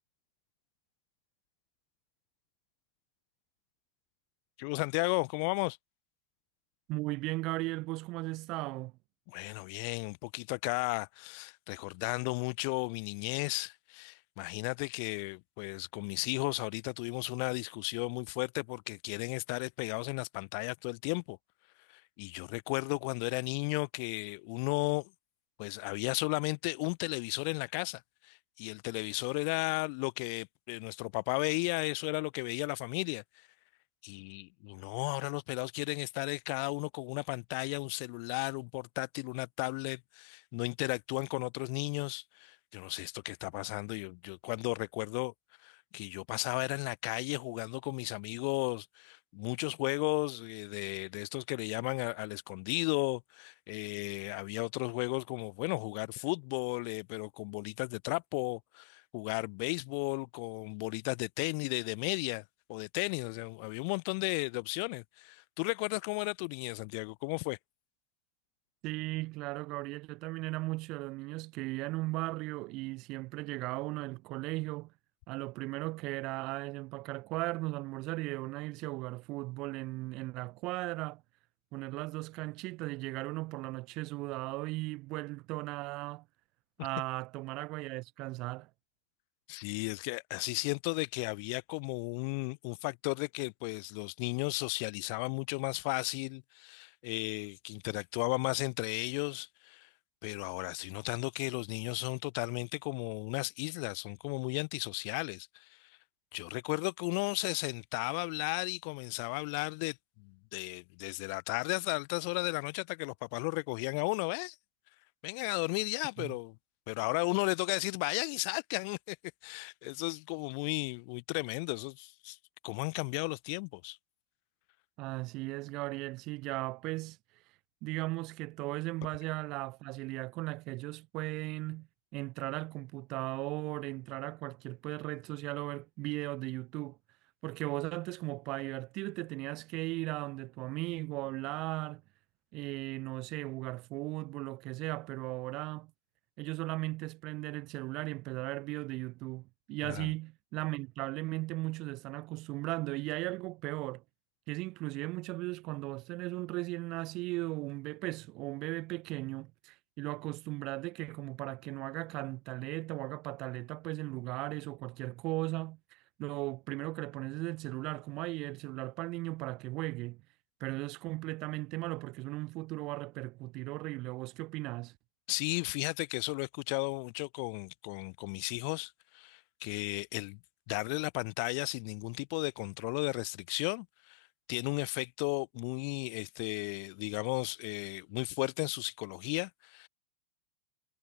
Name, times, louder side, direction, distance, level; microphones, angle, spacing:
voice 1, 4.6-5.8 9.3-21.4 21.9-25.1 25.6-33.5 34.0-45.3 45.6-62.4 62.7-67.6 86.8-86.9 89.5-99.9 100.2-105.9 106.3-114.6 115.2-116.5 116.9-119.2 119.4-122.4 122.6-124.0 149.8-150.1 175.3-180.4 180.7-189.9, left 33 dB, 45° left, 0.9 m, -34 dB
voice 2, 6.9-8.9 68.8-74.9 75.3-81.2 81.7-86.2 86.8-88.7 116.2-116.3 125.0-127.2 127.8-131.9 132.1-137.0 137.4-142.0 142.5-145.9 146.4-154.0 154.5-170.2 170.6-174.9, right 22 dB, 40° right, 1.2 m, -37 dB
figure-of-eight pair, 90°, 0 cm